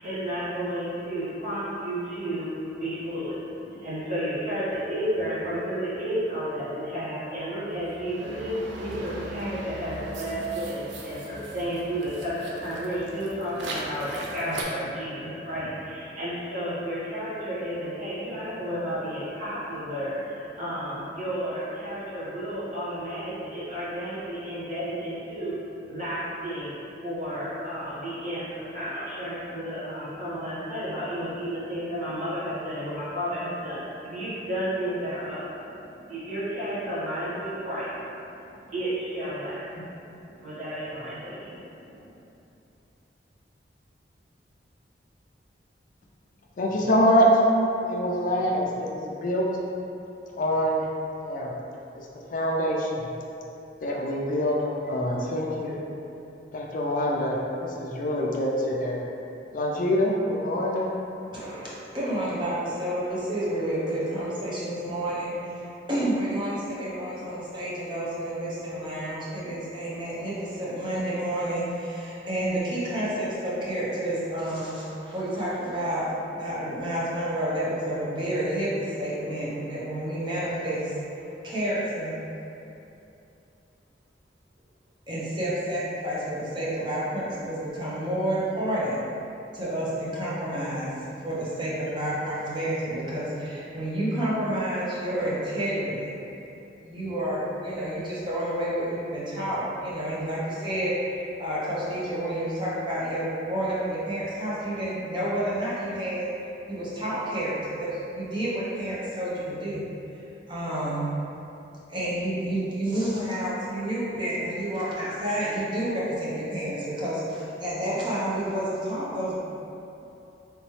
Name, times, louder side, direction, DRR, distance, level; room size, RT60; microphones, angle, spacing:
voice 1, 0.0-25.6 25.8-42.2, equal, 45° right, -11 dB, 1.2 m, -32 dB
sound 1, 7.7-14.6, right 1 dB, 90° right, 0.5 m, -39 dB
voice 2, 46.6-47.4 47.8-49.5 50.4-50.9 51.2-51.5 51.9-53.1 53.8-55.7 56.5-57.4 57.6-59.0 59.5-60.9, equal, 50° left, -2 dB, 0.4 m, -25 dB
voice 3, 61.3-82.2 85.1-89.0 89.5-90.9 91.2-96.1 96.8-106.3 106.7-109.8 110.5-111.1 111.9-119.4, right 1 dB, 25° right, -8 dB, 0.8 m, -29 dB
3.5 x 3.0 x 3.1 m, 2.8 s
head